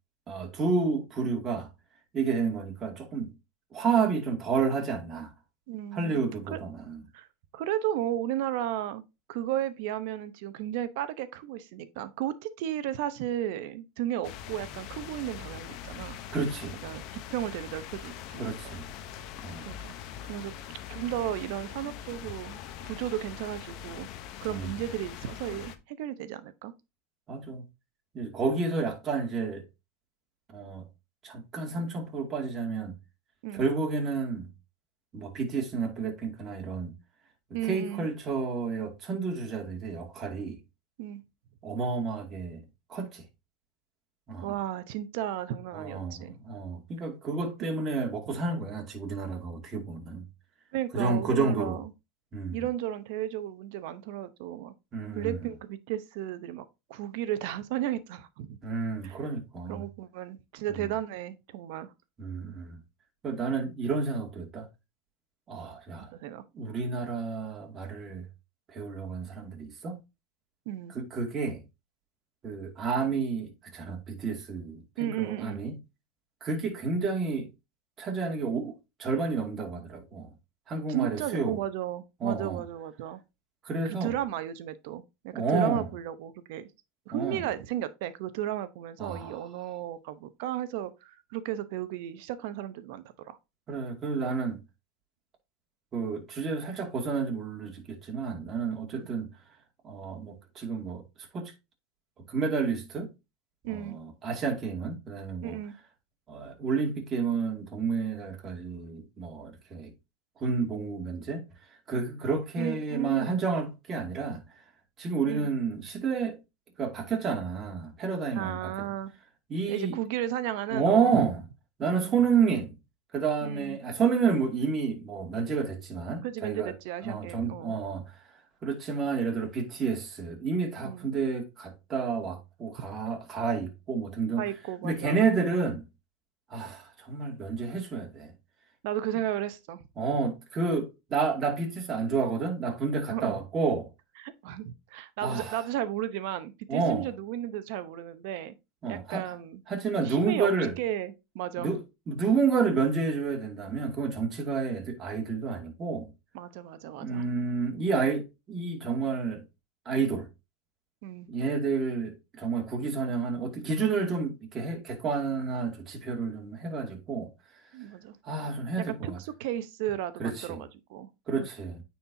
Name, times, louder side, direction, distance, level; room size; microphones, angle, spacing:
voice 1, 0.3-1.7 2.1-3.3 3.7-5.3 5.9-7.0 16.3-16.7 18.4-18.9 19.4-19.7 24.5-24.7 27.3-27.6 28.1-29.6 30.5-30.8 31.2-32.9 33.5-34.5 35.1-36.9 37.6-40.6 41.6-42.6 42.9-43.2 44.3-44.5 45.7-50.3 50.9-51.8 52.3-52.7 54.9-55.5 58.6-59.8 62.2-62.8 63.2-64.7 65.5-66.1 66.5-68.2 68.7-70.0 70.9-71.6 72.4-75.8 76.4-77.5 78.0-78.7 79.0-80.3 80.7-81.6 82.2-82.6 83.6-84.1 85.3-85.9 87.1-87.5 89.0-89.5 93.7-94.6 95.9-99.3 99.8-101.0 101.3-101.5 102.3-103.1 103.7-105.6 106.3-109.9 110.4-111.4 111.9-114.4 115.0-116.4 116.8-118.7 119.5-120.0 120.7-121.4 121.8-122.7 123.1-126.7 127.0-128.1 128.6-134.5 134.8-135.8 136.5-138.3 140.0-143.9 145.2-145.6 146.7-147.0 148.8-149.2 149.7-150.7 151.6-151.8 152.1-156.1 157.0-159.4 159.9-160.3 161.3-167.3 168.2-169.2 170.2-170.6 171.3-171.8, right 5 dB, 30° right, 2.3 m, -30 dB
voice 2, 5.7-6.6 7.1-7.3 7.5-9.0 9.3-16.2 16.8-17.0 17.3-18.8 19.6-20.0 20.2-20.5 20.9-24.1 24.4-26.7 33.4-33.7 37.5-38.1 41.0-41.2 44.4-46.4 50.7-51.9 52.5-54.7 55.1-56.6 56.9-58.6 59.0-59.2 59.7-61.9 66.1-66.4 70.7-70.9 75.0-75.6 80.9-83.2 83.8-86.7 87.1-93.4 98.9-99.1 103.6-104.0 105.4-105.7 112.6-113.4 115.3-115.5 118.4-119.1 119.7-121.3 121.8-122.2 123.4-123.8 126.2-127.7 130.8-131.1 132.8-132.9 134.4-135.2 138.8-139.8 143.1-143.4 144.2-148.5 148.8-149.6 150.0-150.5 150.8-151.7 156.3-157.2 161.0-161.3 167.7-168.2 168.9-171.5, right 12 dB, 65° right, 0.8 m, -34 dB
sound 1, 14.2-25.8, left 10 dB, 55° left, 0.9 m, -42 dB
9.2 x 4.4 x 2.8 m
supercardioid pair, 120°, 0 cm